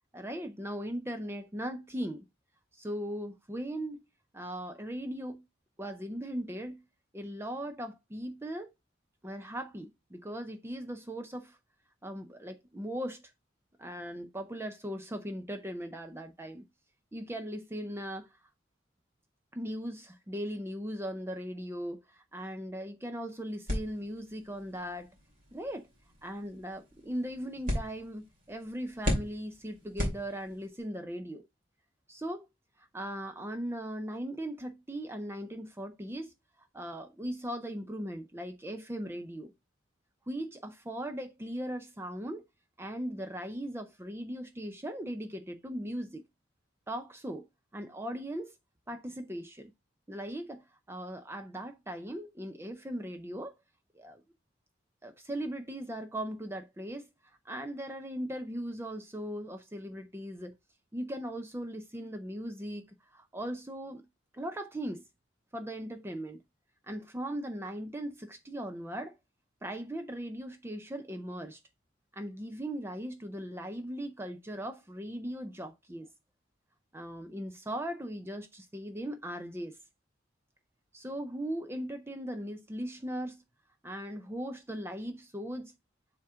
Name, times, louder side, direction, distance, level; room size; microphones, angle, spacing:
voice 1, 0.1-2.3 2.7-4.0 4.3-5.4 5.8-6.8 7.1-8.7 9.2-11.6 12.0-13.2 13.8-16.6 17.1-18.3 19.5-25.1 25.5-25.9 26.2-31.5 32.1-32.5 32.8-39.5 40.3-42.4 42.8-46.2 46.9-47.5 47.7-48.5 48.9-49.7 50.1-53.6 53.9-54.2 55.0-57.1 57.5-60.5 60.9-64.0 64.3-65.0 65.5-66.4 66.8-69.2 69.6-71.6 72.1-76.1 76.9-79.8 80.9-83.4 83.8-85.7, equal, 10° right, 0.5 m, -38 dB
sound 1, 23.7-30.8, left 1 dB, 45° right, 2.5 m, -38 dB
7.0 x 3.6 x 3.6 m
head